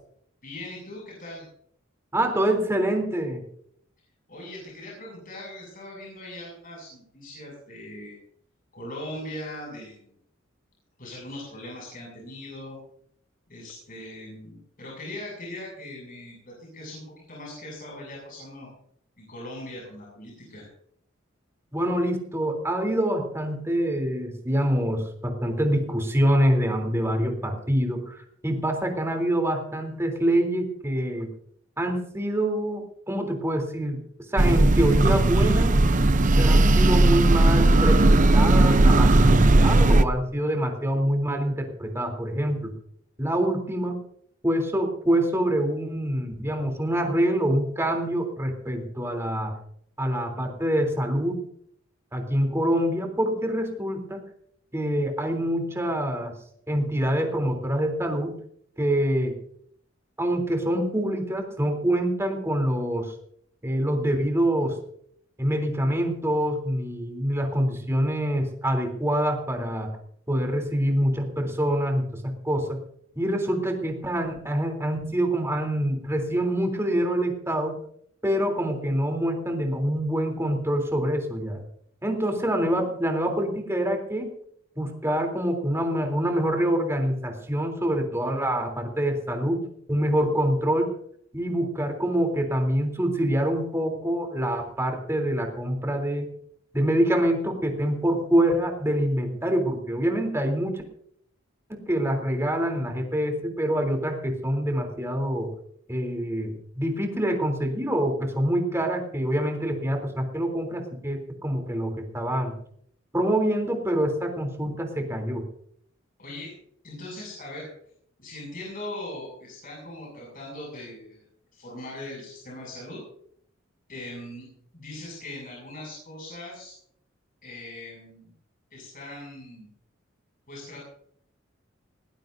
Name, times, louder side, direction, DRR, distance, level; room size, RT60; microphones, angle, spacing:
voice 1, 0.4-1.5 4.3-8.2 8.7-10.1 11.0-12.8 13.5-17.0 17.3-18.7 19.2-20.7 116.2-116.5 116.8-117.7 118.2-121.2 121.5-123.0 123.9-124.5 124.7-126.7 127.4-128.3 128.7-129.7 130.5-130.8, left 1 dB, 45° left, -3 dB, 7.3 m, -40 dB
voice 2, 2.1-3.4 21.7-31.3 31.8-34.0 34.3-35.8 36.4-42.7 43.2-44.0 44.4-49.6 50.0-51.5 52.1-54.2 54.7-56.3 56.7-58.4 58.8-59.4 60.2-63.1 63.6-64.8 65.4-69.9 70.3-72.8 73.2-77.8 78.2-81.6 82.0-84.3 84.8-90.9 91.3-96.3 96.7-100.8 101.7-105.5 105.9-112.6 113.1-115.4, right 1 dB, 15° right, 2 dB, 3.5 m, -25 dB
sound 1, 34.4-40.0, right 2 dB, 40° right, 0.7 m, -17 dB
20.0 x 19.0 x 2.7 m, 0.65 s
head